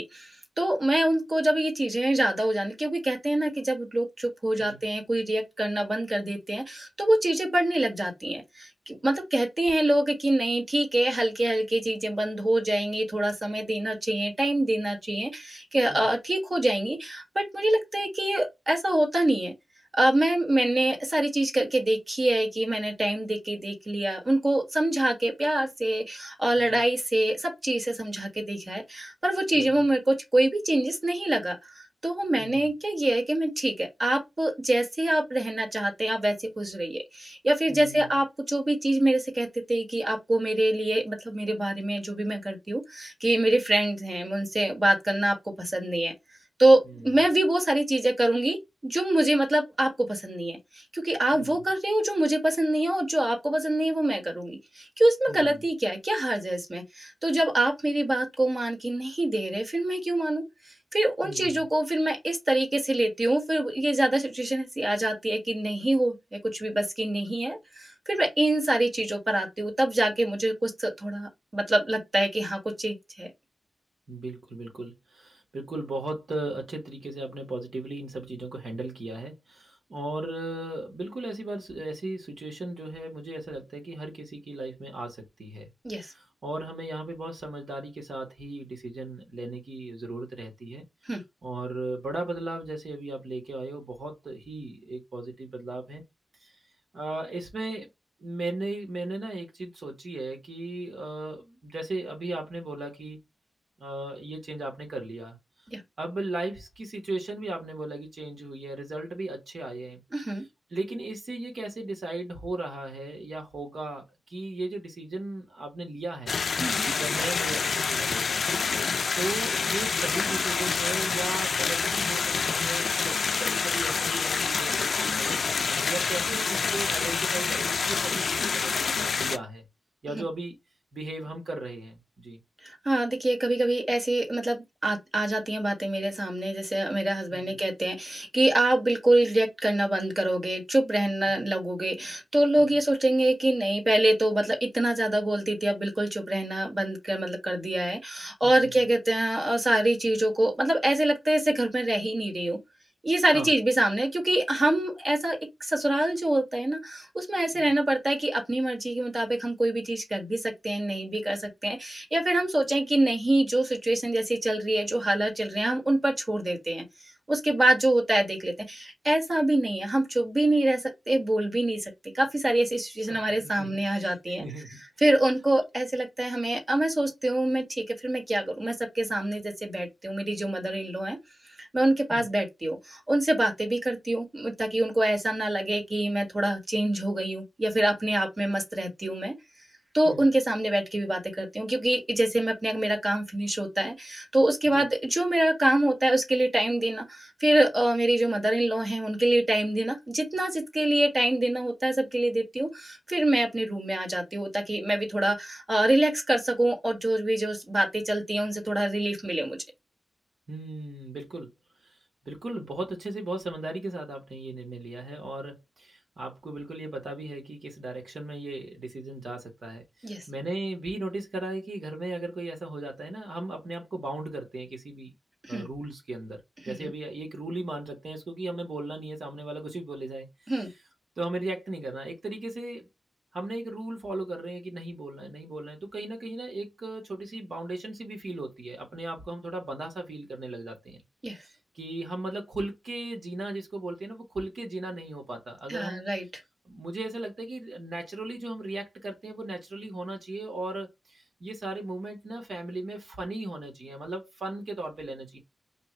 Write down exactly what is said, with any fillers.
तो मैं उनको जब ये चीज़ें ज़्यादा हो जाने क्योंकि कहते हैं ना कि जब लोग चुप हो जी, जाते हैं, कोई रिएक्ट करना बंद कर देते हैं, तो वो चीज़ें बढ़ने लग जाती हैं। कि मतलब कहते हैं लोग कि नहीं ठीक है, हल्के-हल्के चीज़ें बंद हो जाएँगी, थोड़ा समय देना चाहिए, टाइम देना चाहिए कि अ, ठीक हो जाएँगी। बट मुझे लगता है कि ऐसा होता नहीं है। अ, मैं मैंने सारी चीज़ करके देखी है कि मैंने टाइम दे के देख लिया, उनको समझा के प्यार से और जी, लड़ाई से, सब चीज़ से समझा के देखा है। पर वो चीज़ों में बिल्कुल। मेरे को कोई भी चेंजेस नहीं लगा। तो मैंने जी, क्या किया है कि मैं ठीक है, आप जैसे आप रहना चाहते हैं, आप वैसे खुश रहिए। या फिर जैसे जी, आप जो भी चीज़ मेरे से कहते थे कि आपको मेरे लिए मतलब मेरे बारे में जो भी मैं करती हूँ, कि मेरे फ्रेंड्स हैं, उनसे बात करना आपको पसंद नहीं है। तो जी, मैं भी वो सारी चीज़ें करूँगी जो मुझे मतलब आपको पसंद नहीं है। क्योंकि आप वो जी, कर रहे हो जो मुझे पसंद नहीं है और जो आपको पसंद नहीं है वो मैं करूँगी। क्यों इसमें जी, गलती क्या है? क्या हर्ज है इसमें? तो जब आप मेरी बात को मान के नहीं दे रहे, फिर मैं क्यों मानूँ? फिर उन जी, चीज़ों को फिर मैं इस तरीके से लेती हूँ, फिर ये ज़्यादा सिचुएशन ऐसी आ जाती है कि नहीं हो या कुछ भी बस की नहीं है, फिर मैं इन सारी चीज़ों पर आती हूँ, तब जाके मुझे कुछ थोड़ा मतलब लगता है कि हाँ, कुछ चेंज है। बिल्कुल, बिल्कुल। बिल्कुल, बहुत अच्छे तरीके से आपने पॉज़िटिवली इन सब चीज़ों को हैंडल किया है और बिल्कुल ऐसी बात ऐसी सिचुएशन जो है मुझे ऐसा लगता है कि हर किसी की लाइफ़ में आ सकती है यस। और हमें यहाँ पे बहुत समझदारी के साथ ही डिसीज़न लेने की ज़रूरत रहती है हुँ, और बड़ा बदलाव जैसे अभी आप लेके आए हो बहुत ही एक पॉज़िटिव बदलाव है। अ, इसमें मैंने मैंने ना एक चीज़ सोची है कि अ, जैसे अभी आपने बोला कि अ, ये चेंज आपने कर लिया। या अब लाइफ़ की सिचुएशन भी आपने बोला कि चेंज हुई है, रिज़ल्ट भी अच्छे आए हैं। उहुँ, लेकिन इससे ये कैसे डिसाइड हो रहा है या होगा कि ये जो डिसीज़न आपने लिया है या नए-नए डिसीज़न लेने हैं, तो ये सही डिसीज़न है या गलत भी हो सकता है? क्योंकि कभी-कभी ऐसा भी होता है कि लोग गलत भी करें या कैसे इसको आइडेंटिफ़ाई करें कि ये सही डिसीज़न है जो मैंने लिया है या जो हुँ। अभी बिहेव हम कर रहे हैं? जी। हाँ, देखिए कभी-कभी ऐसी मतलब आ आ जाती हैं बातें मेरे सामने जैसे मेरे हस्बैंड ही जी, कहते हैं कि आप बिल्कुल रिएक्ट करना बंद करोगे, चुप रहना लगोगे, तो लोग ये जी, सोचेंगे कि नहीं पहले तो मतलब इतना ज़्यादा बोलती थी अब बिल्कुल चुप रहना बंद कर मतलब कर दिया है। और क्या जी। कहते हैं अ, सारी चीज़ों को मतलब ऐसे लगता है जैसे घर में रह ही नहीं रही हूँ। ये सारी हाँ। चीज़ भी सामने है क्योंकि हम ऐसा एक ससुराल जो होता है ना, उसमें ऐसे जी, रहना पड़ता है कि अपनी मर्ज़ी के मुताबिक हम कोई भी चीज़ कर भी सकते हैं, नहीं भी कर सकते हैं। या फिर हम सोचें कि नहीं जो सिचुएशन जैसी चल रही है, जो हालात चल रहे हैं, हम उन पर छोड़ देते हैं। उसके बाद जो होता है देख लेते हैं। ऐसा भी नहीं है, हम चुप भी नहीं रह सकते, बोल भी नहीं सकते। काफ़ी सारी ऐसी सिचुएशन हमारे जी। सामने आ जाती हैं। फिर उनको ऐसे लगता है हमें अ, मैं सोचती हूँ मैं ठीक है फिर मैं क्या करूँ? मैं सबके सामने जैसे बैठती हूँ, मेरी जो मदर इन लॉ हैं, मैं उनके पास हुँ, बैठती हूँ। उनसे बातें भी करती हूँ ताकि उनको ऐसा ना लगे कि मैं थोड़ा चेंज हो गई हूँ या फिर अपने आप में मस्त रहती हूँ मैं। तो हुँ, उनके सामने बैठ के भी बातें करती हूँ क्योंकि जैसे मैं अपने मेरा काम फिनिश होता है, तो उसके जी, बाद जो मेरा काम होता है उसके लिए टाइम देना, फिर अ, मेरी जो मदर इन लॉ हैं उनके लिए टाइम देना, जितना जिसके लिए टाइम देना होता है सबके लिए देती हूँ। फिर मैं अपने रूम में आ जाती हूँ ताकि मैं भी थोड़ा अ, रिलैक्स कर सकूँ और जो भी जो बातें चलती हैं उनसे थोड़ा रिलीफ मिले मुझे। हुँ, बिल्कुल। बिल्कुल, बहुत अच्छे से, बहुत समझदारी के साथ आपने ये निर्णय लिया है और आपको बिल्कुल ये पता भी है कि किस डायरेक्शन में ये डिसीज़न जा सकता है। यस। मैंने भी नोटिस करा है कि घर में अगर कोई ऐसा हो जाता है ना, हम अपने आप को बाउंड करते हैं किसी भी अ, हुँ, रूल्स के अंदर। जैसे हुँ, अभी एक रूल ही मान सकते हैं इसको कि हमें बोलना नहीं है, सामने वाला कुछ भी बोले जाए, हुँ, तो हमें रिएक्ट नहीं करना। एक तरीके से हमने एक रूल फ़ॉलो कर रहे हैं कि नहीं बोलना है, नहीं बोलना है, तो कहीं न कहीं ना एक छोटी-सी बाउंडेशन सी भी फ़ील होती है। अपने आप को हम थोड़ा बँधा-सा फ़ील करने लग जाते हैं। यस। कि हम मतलब खुल के जीना जिसको बोलते हैं ना, वो खुल के जीना नहीं हो पाता। अगर हाँ, हम राइट। मुझे ऐसा लगता है कि नेचुरली जो हम रिएक्ट करते हैं, वो नेचुरली होना चाहिए और ये सारे मूवमेंट ना फैमिली में फ़नी होने चाहिए, मतलब फ़न के तौर पे लेने चाहिए।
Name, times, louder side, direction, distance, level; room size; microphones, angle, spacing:
voice 1, 0.0-19.5 19.9-46.1 46.6-48.6 48.8-73.3 85.8-86.1 91.1-91.2 105.7-105.8 110.1-110.4 116.6-116.9 130.1-130.2 132.6-152.6 153.0-166.8 167.3-170.8 171.1-174.5 175.0-181.2 181.6-189.3 189.9-209.6 220.0-220.2 225.4-225.7 226.6-226.9 230.5-230.7 241.2-241.4 245.7-246.2, right 1 dB, 30° right, 1.8 m, -25 dB
voice 2, 29.5-29.9 32.4-32.7 37.7-38.2 46.9-47.1 51.3-51.6 55.3-55.6 61.2-61.6 74.1-90.8 91.4-96.0 96.4-96.6 96.9-97.9 98.2-103.2 103.8-105.4 106.0-110.0 110.7-116.4 117.0-118.4 119.2-129.7 130.0-130.5 130.9-132.4 137.3-137.6 141.3-141.4 142.6-142.7 148.4-148.8 153.3-153.5 157.5-157.7 173.1-174.8 182.1-182.3 190.1-190.3 194.7-194.8 210.5-211.5 211.8-211.9 212.2-225.1 225.5-230.3 231.2-232.9 233.3-241.0 241.3-246.0 246.7-255.4, right 2 dB, 65° right, 1.7 m, -37 dB
sound 1, 116.3-129.4, left 5 dB, 65° left, 0.3 m, -27 dB
5.2 x 2.5 x 3.2 m
wide cardioid pair, 110°, 0 cm